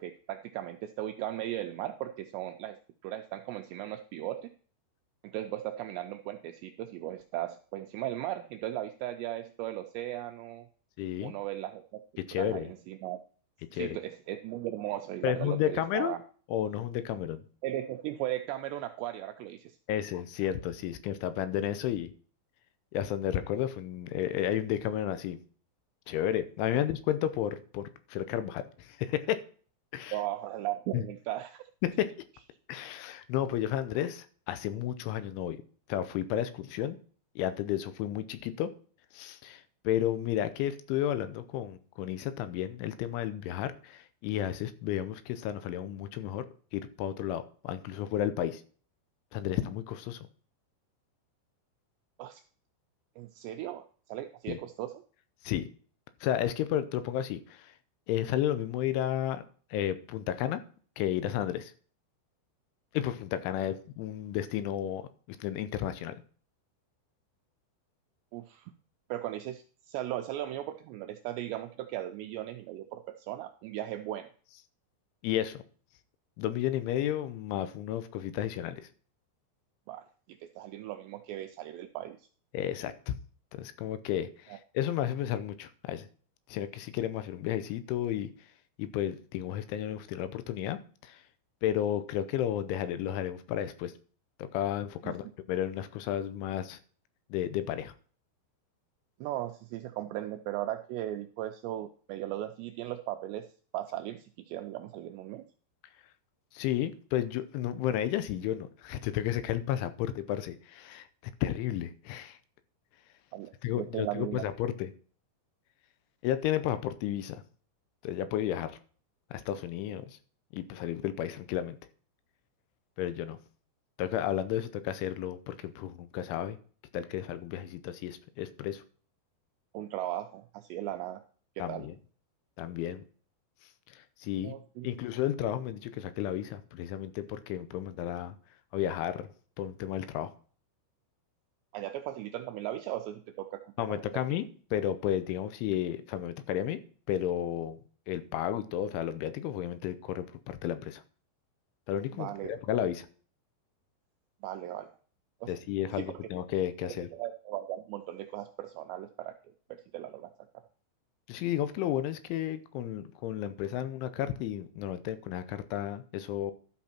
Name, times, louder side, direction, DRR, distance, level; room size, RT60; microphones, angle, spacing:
voice 1, 0.0-4.5 5.2-10.7 11.2-12.0 12.4-13.2 13.7-16.2 17.6-19.8 30.1-31.6 52.2-52.4 53.2-55.0 63.6-63.7 68.3-68.7 69.1-74.3 79.9-80.1 80.4-82.3 84.5-84.6 95.0-95.1 99.2-105.4 113.3-114.5 129.7-131.2 131.6-131.9 134.4-134.9 141.7-144.1 152.2-152.5 154.4-154.9 155.4-155.6 156.0-156.2 156.8-159.4 159.7-160.6, right 14 dB, 90° right, 7 dB, 2.5 m, -37 dB
voice 2, 11.0-11.3 12.3-12.7 13.7-14.0 15.2-16.2 16.5-17.4 19.9-22.1 22.9-25.4 26.1-29.4 29.9-30.2 30.9-31.0 31.8-32.1 32.7-35.6 35.9-37.0 37.4-38.7 39.1-46.5 46.7-48.6 49.3-50.3 54.5-54.6 55.4-55.7 56.2-57.7 58.1-59.4 59.7-60.6 61.0-61.7 62.9-66.2 75.2-75.6 76.4-78.9 82.5-83.2 83.5-86.1 86.5-88.3 88.8-91.2 91.6-93.9 94.4-96.8 97.3-97.9 106.5-111.1 111.4-112.4 113.6-114.9 116.2-117.4 118.0-118.8 119.3-120.2 120.5-121.8 123.0-123.4 124.0-126.6 126.9-128.8 131.6-131.9 132.6-133.0 133.9-134.6 134.8-138.4 138.7-139.3 139.6-140.3 143.8-144.5 144.7-146.8 147.1-147.8 148.1-151.0 151.9-153.1 155.5-157.1 161.3-166.5, left 11 dB, 80° left, 12 dB, 3.2 m, -32 dB
12.0 x 6.0 x 4.3 m, 0.42 s
omnidirectional pair, 5.6 m